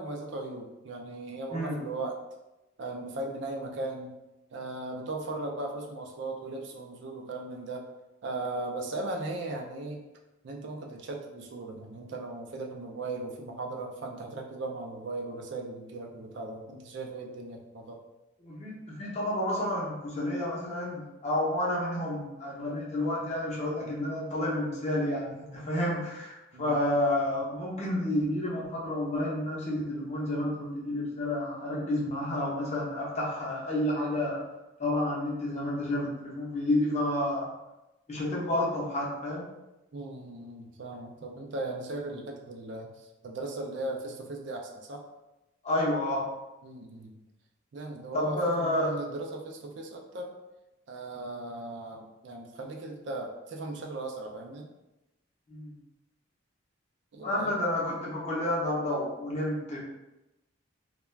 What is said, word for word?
مميزات وعيوب. يعني هي مرة في امم. الوقت، آه، مفيد من أي مكان، آه، بتوفر لك بقى فلوس مواصلات ولبس ونزول وكلام من ده. آه، بس أما إن هي يعني إيه، إن أنت ممكن تتشتت بسهولة. يعني أنت لو في ايدك الموبايل وفي محاضرة، فأنت هتركز بقى مع الموبايل والرسائل اللي بتجيلك والبتاع ده. أنت شايف إيه الدنيا في الموضوع ده؟ وفي في طلبه مثلا كسليه مثلا، او انا منهم اغلبيه الوقت، يعني مش هقول لك ان انا الطالب المثالي يعني انت فاهم. مم. فممكن يجي لي محاضره اونلاين، امسك التليفون زي ما انت قلت، يجي لي رساله اركز معاها، او مثلا افتح اي حاجه طبعا على النت زي ما انت شايف التليفون في ايدي، فمش هتبقى الطف حاجه، فاهم. مم، فاهمك. طب أنت يعني شايف إن حتة ال- الدراسة اللي هي فيس تو فيس دي أحسن، صح؟ ايوه. مم. جامد. هو طب فكرة برضه إن الدراسة فيس تو فيس أكتر، آه يعني بتخليك أنت تفهم بشكل أسرع، فاهمني؟ المهم ده انا كنت في الكليه النهارده ونمت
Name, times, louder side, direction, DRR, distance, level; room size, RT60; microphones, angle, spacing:
voice 1, 0.0-2.2 2.8-4.1 4.5-7.9 8.2-10.0 10.4-18.0 26.5-26.8 39.9-45.0 46.6-47.2 47.7-50.3 50.9-54.7 57.1-57.5, right 2 dB, 60° right, 1 dB, 0.4 m, -37 dB
voice 2, 18.4-34.4 34.8-37.5 38.1-39.4 45.6-46.3 48.1-48.9 55.5-55.7 57.2-59.8, left 1 dB, 35° left, -5 dB, 0.6 m, -30 dB
2.3 x 2.2 x 3.2 m, 0.98 s
head